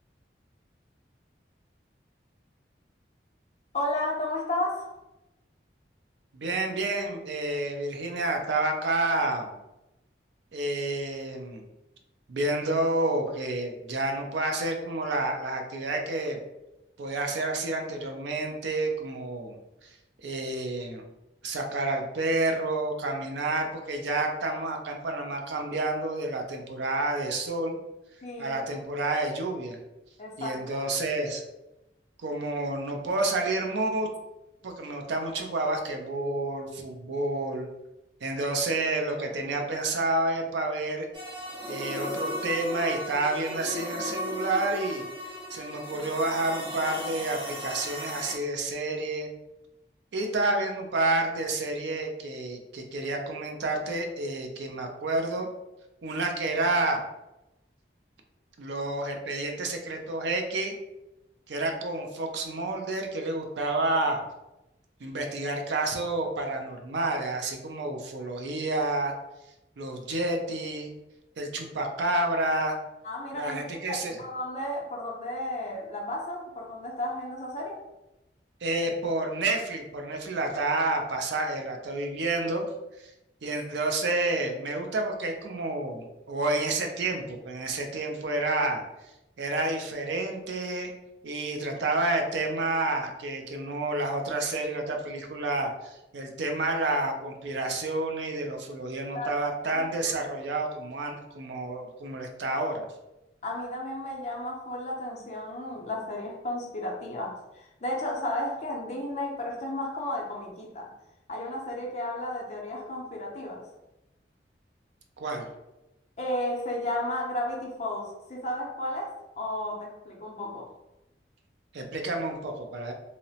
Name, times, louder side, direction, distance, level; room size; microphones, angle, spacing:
voice 1, 3.7-5.0 28.2-28.6 30.2-31.0 73.0-77.8 99.1-100.1 103.4-110.9 111.3-113.7 116.2-120.7, left 1 dB, 35° left, 0.5 m, -33 dB
voice 2, 6.3-9.5 10.5-11.6 12.3-16.4 17.0-19.6 19.8-19.9 20.2-21.0 21.4-27.8 28.4-29.8 30.4-31.4 32.2-34.1 34.6-37.7 38.2-41.1 41.7-45.1 45.5-49.3 50.1-55.5 56.0-57.0 58.6-60.7 61.5-64.2 65.0-69.1 69.8-70.9 71.4-72.8 73.3-74.2 78.6-82.7 83.4-88.8 89.4-90.9 91.2-102.8 115.2-115.4 121.7-122.9, right 2 dB, 75° right, 0.4 m, -29 dB
sound 1, 41.1-48.4, equal, 25° right, 0.8 m, -36 dB
2.8 x 2.0 x 2.7 m
head